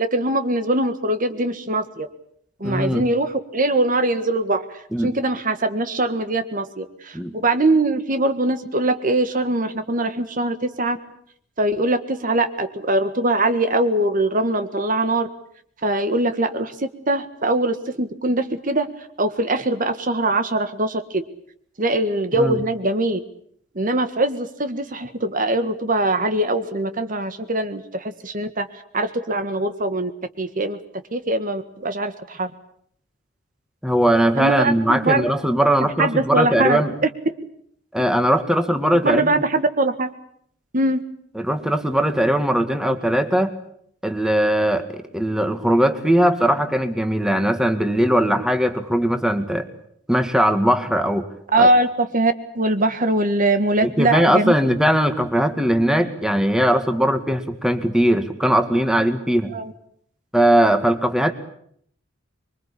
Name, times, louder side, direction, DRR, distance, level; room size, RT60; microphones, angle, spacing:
voice 1, 0.0-2.1 2.6-4.6 5.0-11.0 11.6-15.3 15.8-16.7 17.1-18.9 19.2-21.2 21.8-23.2 23.7-28.7 28.9-30.1 30.4-30.8 31.1-32.5 34.4-35.3 36.0-37.1 39.0-40.1 40.7-41.0 51.5-54.5 59.5-59.7, right 2 dB, 45° right, 9 dB, 1.7 m, -22 dB
voice 2, 2.6-3.0 4.9-5.1 7.1-7.3 22.3-22.6 33.8-36.9 37.9-39.3 41.4-43.6 44.0-49.7 50.1-51.3 51.5-51.7 53.8-59.5 60.3-61.3, equal, 5° right, 8 dB, 1.9 m, -19 dB
25.5 x 23.5 x 8.6 m, 0.67 s
head